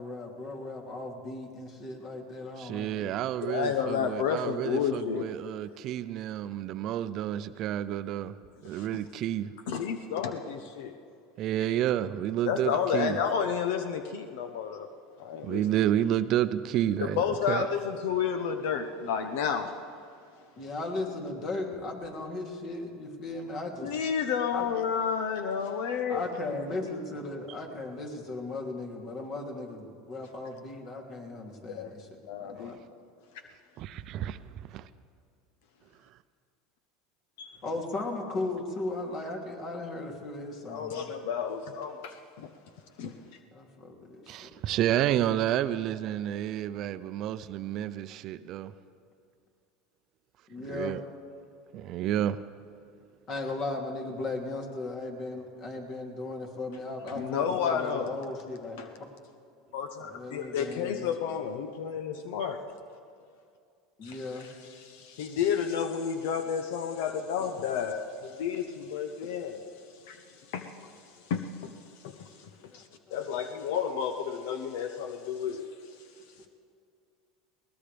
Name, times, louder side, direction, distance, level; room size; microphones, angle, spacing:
voice 1, 0.0-3.1 20.6-23.9 24.5-24.7 26.1-32.1 32.4-32.8 37.6-41.1 43.5-44.5 50.5-51.0 53.3-58.8 60.0-61.1 64.0-64.5 69.4-69.5 72.2-72.3 72.6-72.8, left 2 dB, 45° left, 2.9 m, -37 dB
voice 2, 2.6-8.3 8.6-9.5 11.4-13.2 15.4-17.7 33.8-34.8 44.3-48.7 50.6-51.0 51.7-52.4, right 11 dB, 50° right, 0.5 m, -30 dB
voice 3, 3.4-5.3 8.7-8.9 9.7-10.9 12.5-14.9 15.2-15.6 17.0-19.7 23.8-26.2 31.7-31.9 32.3-32.7 37.4-37.5 40.7-42.5 43.0-43.1 57.1-58.1 58.8-58.9 59.7-62.6 64.0-69.6 70.1-70.7 71.3-71.7 72.0-75.7, left 7 dB, 75° left, 0.8 m, -31 dB
21.0 x 18.5 x 3.4 m
supercardioid pair, 115°, 0 cm